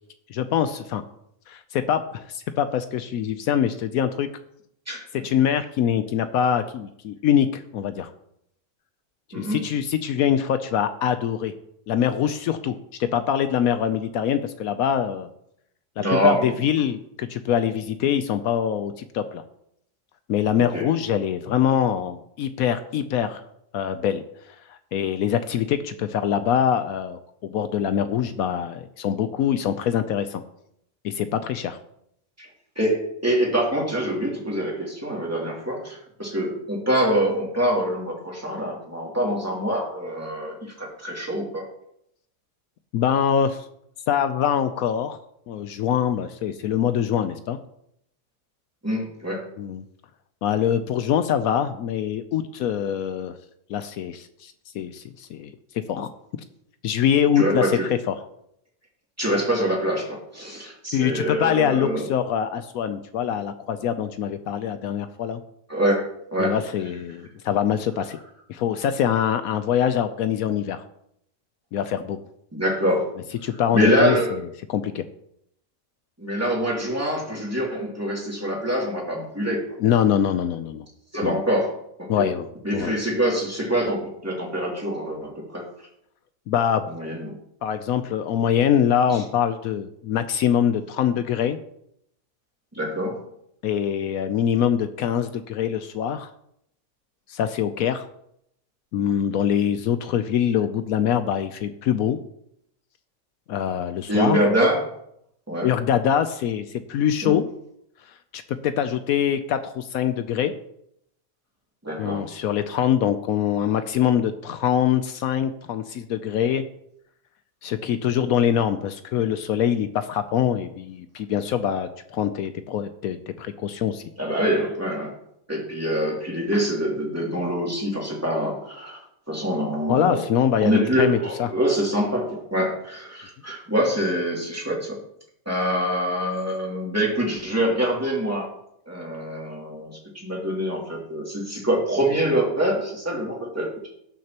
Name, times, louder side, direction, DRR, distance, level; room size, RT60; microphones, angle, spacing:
voice 1, 0.3-1.0 1.5-4.3 5.2-8.1 9.3-11.5 11.9-15.3 16.0-19.4 20.3-23.4 23.7-24.2 24.7-30.4 31.0-31.8 42.9-43.6 44.1-45.2 45.5-47.6 49.6-49.8 50.4-53.3 53.7-55.5 55.9-56.1 56.8-58.1 60.9-65.4 66.4-68.2 68.5-70.8 71.7-72.2 73.4-74.4 74.7-75.0 79.8-80.9 81.2-81.4 82.1-82.5 82.7-82.9 86.5-86.9 87.6-91.6 93.6-96.3 97.3-98.1 98.9-102.2 103.5-104.4 105.6-107.5 108.3-110.6 112.0-116.6 117.6-124.0 129.9-131.5, left 9 dB, 80° left, 10 dB, 1.0 m, -24 dB
voice 2, 9.3-9.6 16.0-16.6 20.7-20.8 32.4-32.5 32.8-41.7 48.8-49.5 57.4-57.9 59.2-62.0 65.7-66.6 72.5-73.1 73.7-74.3 76.2-79.7 81.1-81.7 82.0-82.3 82.6-85.6 86.9-87.4 92.7-93.2 104.1-104.9 105.5-105.7 107.2-107.4 111.8-112.2 124.2-125.1 125.5-129.0 129.3-130.2 130.6-135.0 135.5-138.5 138.9-143.9, equal, 10° right, -2 dB, 2.5 m, -25 dB
18.0 x 6.3 x 2.9 m, 0.74 s
omnidirectional pair, 1.5 m